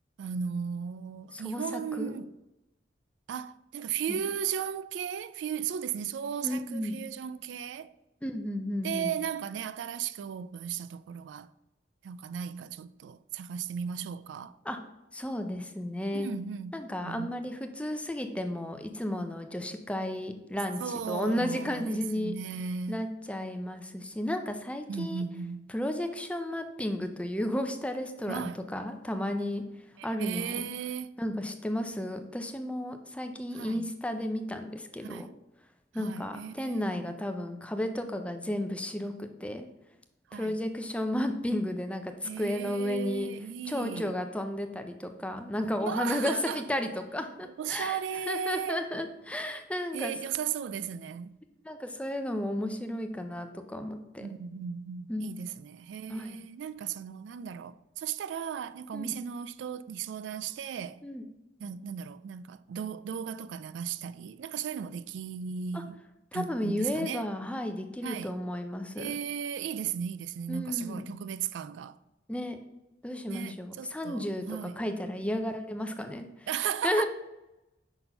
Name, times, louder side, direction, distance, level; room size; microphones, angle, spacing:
voice 1, 0.2-2.3 3.3-7.9 8.8-11.5 12.0-14.6 16.1-16.8 17.0-17.3 20.8-23.0 24.9-25.7 28.3-28.6 30.0-31.2 33.5-33.9 35.0-35.3 35.9-37.2 40.3-40.6 42.2-44.1 45.8-46.6 47.4-48.8 49.9-51.4 54.2-61.0 61.6-66.0 66.3-67.3 68.0-68.4 69.0-72.0 73.3-74.8 76.5-77.0, right 7 dB, 80° right, 0.3 m, -36 dB
voice 2, 1.3-2.1 4.1-4.2 6.4-7.0 8.2-9.1 14.6-14.8 15.1-16.3 16.7-20.8 21.1-22.3 22.9-25.2 25.7-29.6 30.0-30.7 31.2-35.3 35.9-39.7 40.3-43.3 43.7-48.0 48.3-50.1 51.6-54.3 55.1-55.2 56.1-56.4 58.9-59.1 61.0-61.2 65.7-65.8 66.3-69.1 70.5-71.1 72.3-72.6 73.0-76.5 76.8-77.0, left 1 dB, 5° left, 0.5 m, -33 dB
5.8 x 4.3 x 5.4 m
head